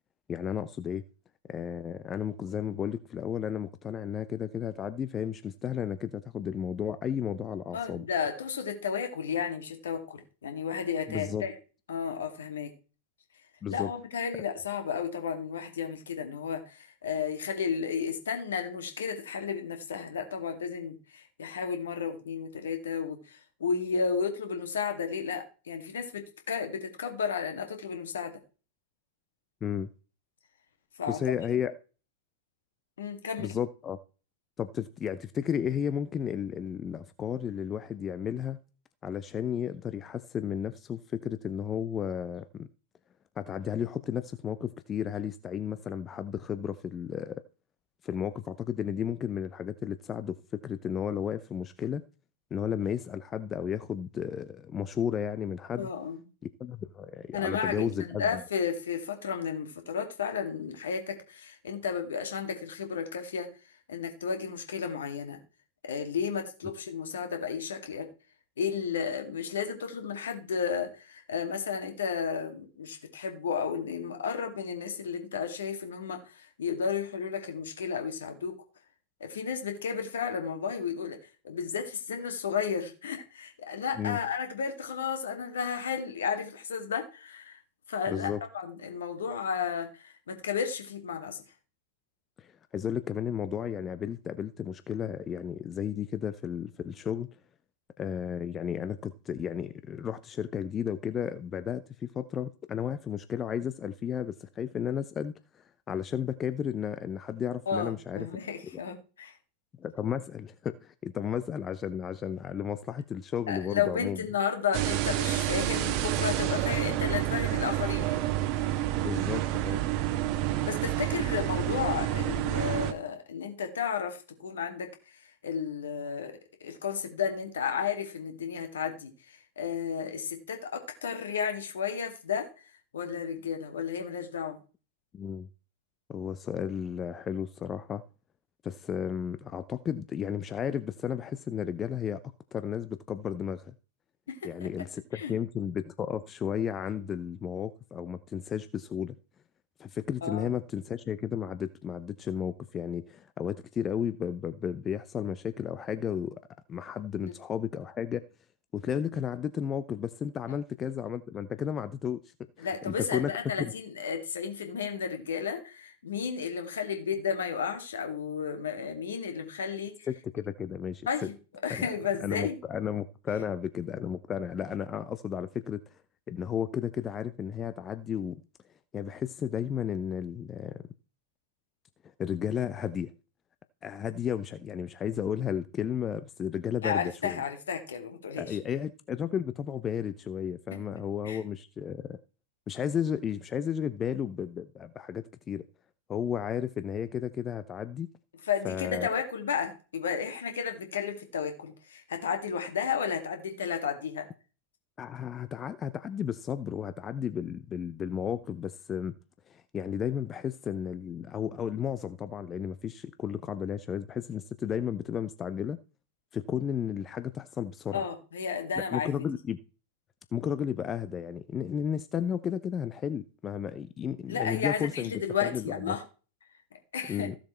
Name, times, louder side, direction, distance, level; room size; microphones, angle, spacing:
voice 1, 0.3-1.0 1.5-8.0 11.1-11.4 13.6-13.9 29.6-29.9 31.1-31.7 33.4-34.0 34.6-38.6 39.0-42.7 43.4-47.4 48.0-52.0 52.5-55.9 56.6-58.4 84.0-84.2 88.1-88.4 92.4-97.3 98.0-108.3 109.8-114.2 118.8-119.8 135.1-135.5 136.1-138.0 138.6-142.2 142.5-143.7 144.4-149.2 149.8-156.4 156.7-158.2 158.7-163.3 163.6-163.7 170.1-171.1 171.7-171.8 172.2-175.8 176.3-178.4 178.9-180.7 182.2-183.1 183.8-187.4 188.4-192.2 192.7-195.6 196.1-198.1 198.6-199.1 205.0-209.1 209.5-215.8 216.3-218.0 218.9-219.6 220.3-225.1 225.4-225.9 227.1-227.3, left 8 dB, 25° left, 0.7 m, -33 dB
voice 2, 7.7-11.5 11.9-12.7 13.7-28.4 31.0-31.2 33.0-33.5 55.8-56.2 57.3-63.5 63.9-65.4 65.8-68.1 68.6-78.6 79.2-81.2 81.4-87.6 87.9-91.4 107.7-109.3 113.5-118.2 119.9-120.1 120.7-124.9 125.4-126.3 126.6-132.5 132.9-134.6 144.3-144.7 145.1-145.3 150.2-150.5 157.2-157.3 162.6-170.1 171.1-171.3 171.6-172.6 186.8-188.6 191.2-191.4 198.4-204.3 217.9-219.1 224.3-226.0 226.9-227.3, left 7 dB, 65° left, 2.4 m, -33 dB
sound 1, 114.7-122.9, right 14 dB, 45° right, 1.4 m, -29 dB
15.5 x 7.3 x 4.4 m
figure-of-eight pair, 90°, 0 cm